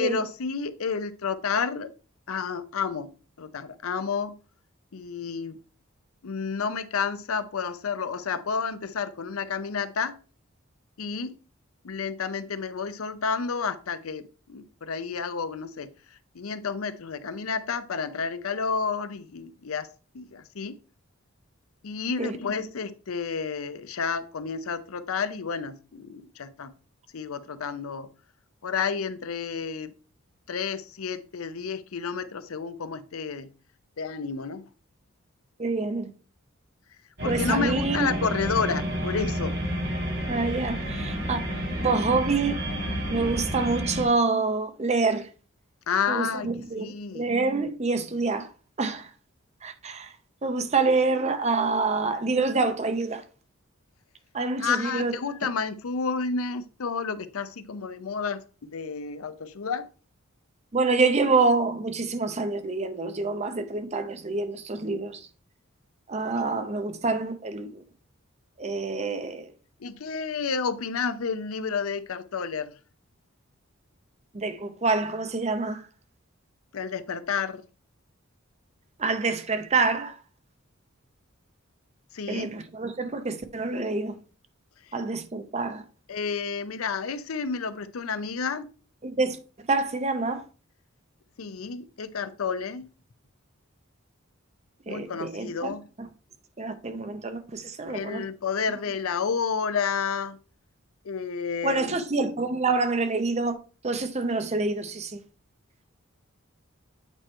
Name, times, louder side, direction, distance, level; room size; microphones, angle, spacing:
voice 1, 0.0-1.9 2.3-3.1 3.4-4.4 4.9-5.6 6.2-10.2 11.0-11.3 11.8-15.9 16.3-20.8 21.8-26.7 27.1-28.1 28.6-29.9 30.5-33.5 34.0-34.6 37.2-39.6 45.9-47.3 54.6-59.9 69.8-72.8 76.7-77.6 82.1-82.5 84.9-85.0 86.1-88.7 91.4-92.9 94.9-95.9 97.9-100.4 101.0-102.0, left 5 dB, 85° left, 0.6 m, -30 dB
voice 2, 35.6-36.1 37.2-38.1 40.3-41.4 41.8-42.6 43.1-45.3 46.1-48.5 48.8-49.1 49.6-50.1 50.4-53.2 54.3-55.1 60.7-65.2 66.1-67.8 68.6-69.5 74.3-75.8 79.0-80.2 82.3-84.2 84.9-85.8 89.0-89.4 89.7-90.4 94.9-95.7 96.6-98.2 101.6-103.6 103.8-105.2, right 3 dB, 30° right, 0.6 m, -26 dB
sound 1, 37.2-44.0, equal, 55° right, 2.2 m, -30 dB
8.9 x 3.0 x 4.4 m
head